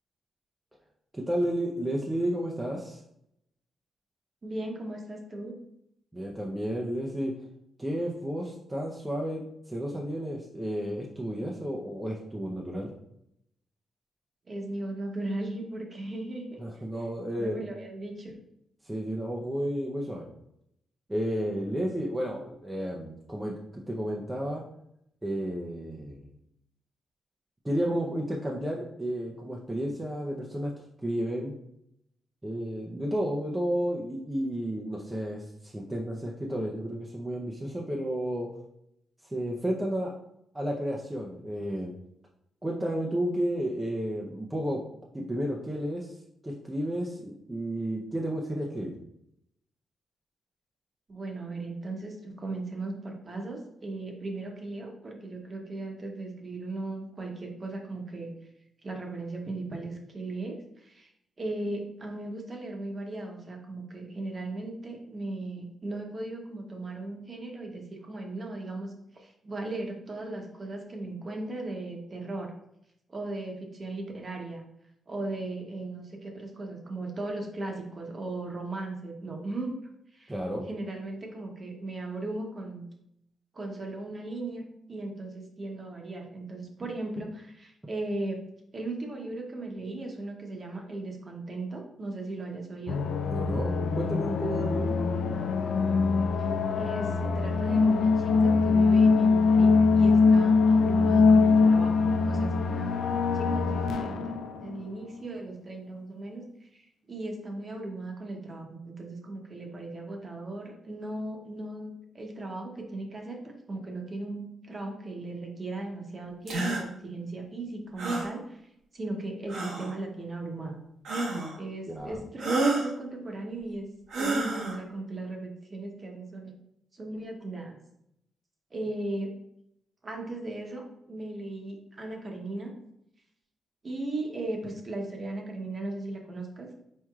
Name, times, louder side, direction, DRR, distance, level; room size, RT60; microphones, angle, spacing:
voice 1, 1.1-3.0 6.1-7.4 7.8-12.9 16.6-17.6 18.8-20.3 21.1-24.6 25.2-26.3 27.6-30.7 31.0-31.5 32.4-38.5 39.2-40.1 40.5-41.9 42.6-44.8 45.1-46.1 46.4-48.9 80.3-80.6 93.2-95.0 121.9-122.2, equal, 10° right, -2 dB, 0.6 m, -32 dB
voice 2, 4.4-5.6 14.5-16.6 17.4-18.3 51.1-58.3 58.8-61.1 61.4-72.5 73.1-74.6 75.1-79.7 80.1-80.3 80.7-82.9 83.5-88.4 88.7-93.0 96.4-96.5 96.8-102.9 103.3-104.3 104.6-118.6 118.9-120.8 121.6-123.9 124.1-126.6 126.9-127.8 128.7-129.3 130.0-132.7 133.8-136.7, right 2 dB, 35° right, 2 dB, 0.9 m, -37 dB
sound 1, 92.9-104.9, left 4 dB, 75° left, 0.4 m, -23 dB
sound 2, 116.5-116.8 118.0-118.3 119.5-119.9 121.1-121.6 122.4-122.9 124.1-124.8, right 2 dB, 80° right, 1.2 m, -29 dB
4.6 x 4.3 x 2.4 m, 0.76 s
cardioid pair, 120°, 0 cm